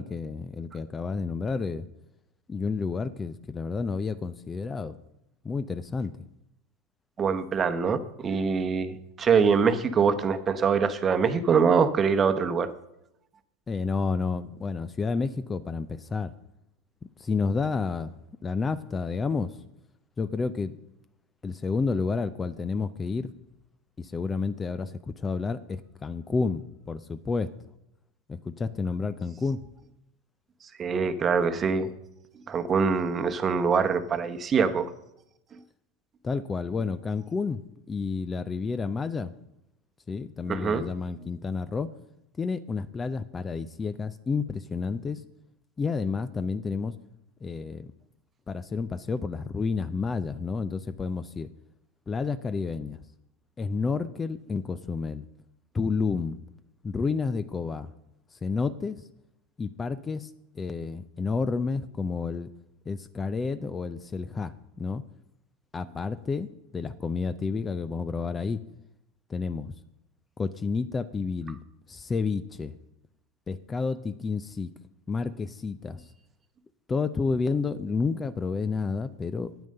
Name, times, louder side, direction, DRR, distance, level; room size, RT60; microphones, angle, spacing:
voice 1, 0.0-1.8 2.5-5.0 5.4-6.1 13.7-16.3 17.2-18.1 18.4-19.5 20.2-20.7 21.4-23.3 24.0-27.5 28.3-29.6 36.2-37.6 37.9-39.3 40.1-41.9 42.4-45.2 45.8-46.9 47.4-47.9 48.5-51.5 52.1-53.0 53.6-55.2 55.7-56.4 56.8-57.9 58.4-59.0 59.6-60.3 60.6-62.5 62.9-65.0 65.7-66.5 66.7-68.6 69.3-69.7 70.4-71.6 71.9-72.7 73.5-74.7 75.1-76.0 76.9-79.5, left 4 dB, 20° left, 15 dB, 0.5 m, -30 dB
voice 2, 7.2-12.7 30.8-31.9 32.5-34.9 40.5-40.8, right 5 dB, 30° right, 10 dB, 1.0 m, -24 dB
9.1 x 9.0 x 6.6 m, 0.85 s
hypercardioid pair, 105°, 0 cm